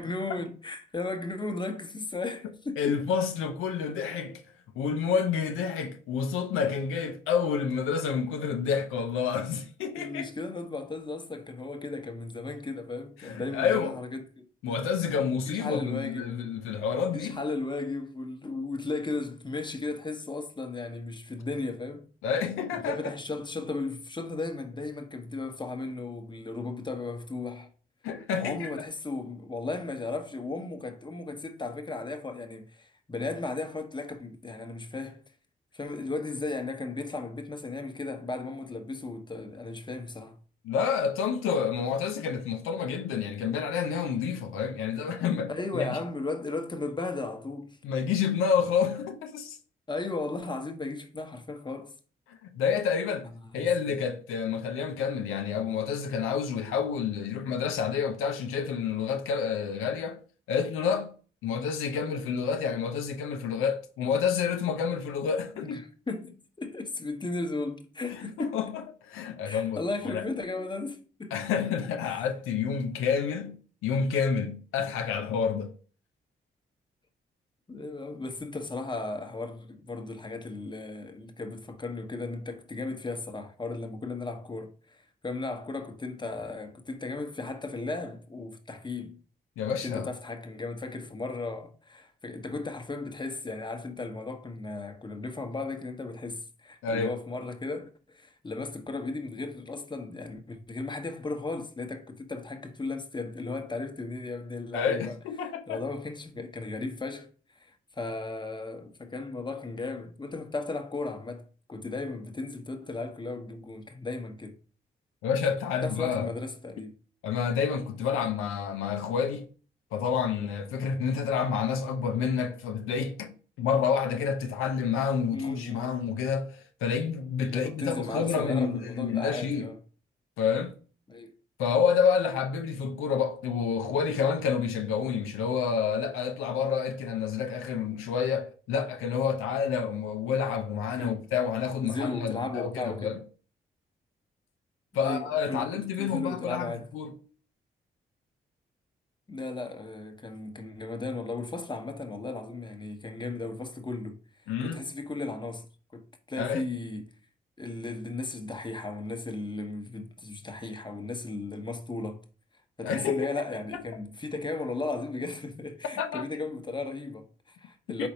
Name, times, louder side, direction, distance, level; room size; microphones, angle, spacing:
voice 1, 0.0-3.0 10.0-14.4 15.5-16.6 17.1-22.1 22.8-27.7 28.4-35.2 35.7-40.4 45.5-47.8 49.9-52.0 53.6-54.0 65.6-68.5 69.4-71.4 72.0-72.3 77.7-89.2 89.8-105.1 105.7-114.6 115.8-116.9 125.3-126.1 127.5-129.8 131.1-131.3 141.0-141.3 141.8-143.1 145.0-146.9 149.3-154.2 154.6-155.7 155.9-157.1 157.6-162.2 162.8-168.1, left 3 dB, 20° left, 0.9 m, -36 dB
voice 2, 2.8-4.4 4.8-10.3 13.2-14.0 14.6-17.4 22.2-23.1 28.0-28.8 40.6-45.5 45.8-46.0 47.8-49.6 52.3-53.3 53.5-60.2 60.5-61.1 61.4-65.8 68.1-69.8 70.1-70.2 71.3-75.7 89.6-90.1 96.8-97.1 104.7-105.8 115.2-116.3 117.2-119.5 119.9-129.7 130.4-130.8 131.6-143.2 144.9-147.2 154.5-154.8 156.4-156.6 162.8-163.3 163.7-163.8 166.0-166.3 168.0-168.1, left 6 dB, 85° left, 0.5 m, -29 dB
4.4 x 3.9 x 2.7 m
supercardioid pair, 45°, 21 cm